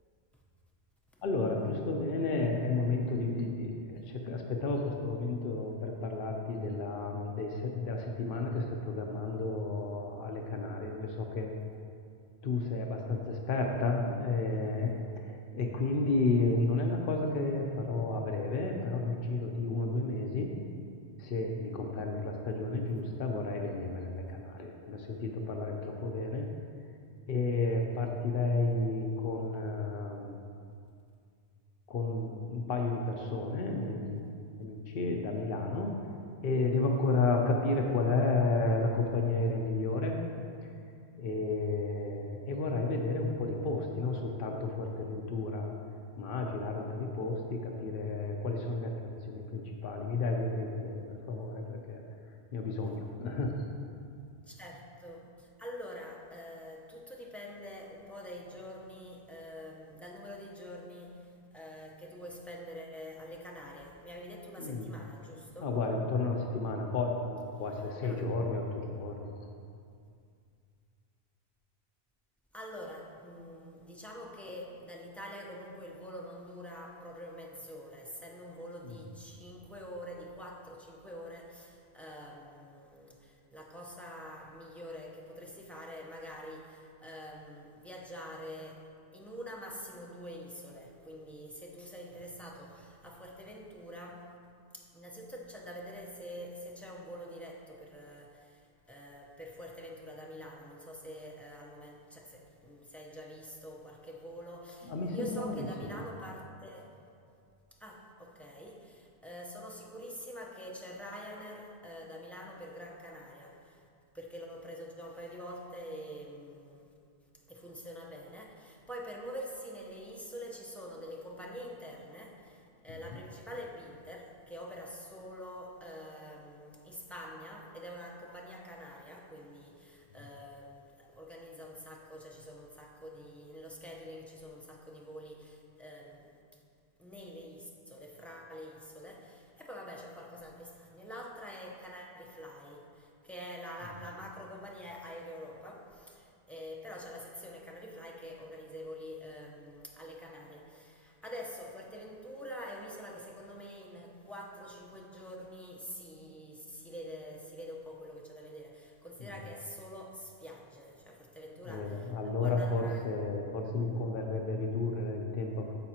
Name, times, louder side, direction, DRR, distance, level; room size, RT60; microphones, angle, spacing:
voice 1, 1.2-11.5 12.4-15.0 15.5-20.5 21.2-26.5 27.3-30.3 31.9-34.2 34.6-35.9 36.4-40.1 41.2-45.7 46.2-48.9 49.3-52.0 52.5-53.6 64.6-64.9 65.6-69.3 104.8-106.0 159.2-159.3 161.7-165.8, left 3 dB, 60° left, 2 dB, 0.8 m, -32 dB
voice 2, 54.4-65.7 68.0-68.3 72.5-94.3 94.7-106.9 107.7-113.8 114.1-116.9 117.5-136.6 137.0-162.1 162.4-163.1, equal, ahead, -2 dB, 0.6 m, -46 dB
9.5 x 6.5 x 2.9 m, 2.4 s
omnidirectional pair, 1.1 m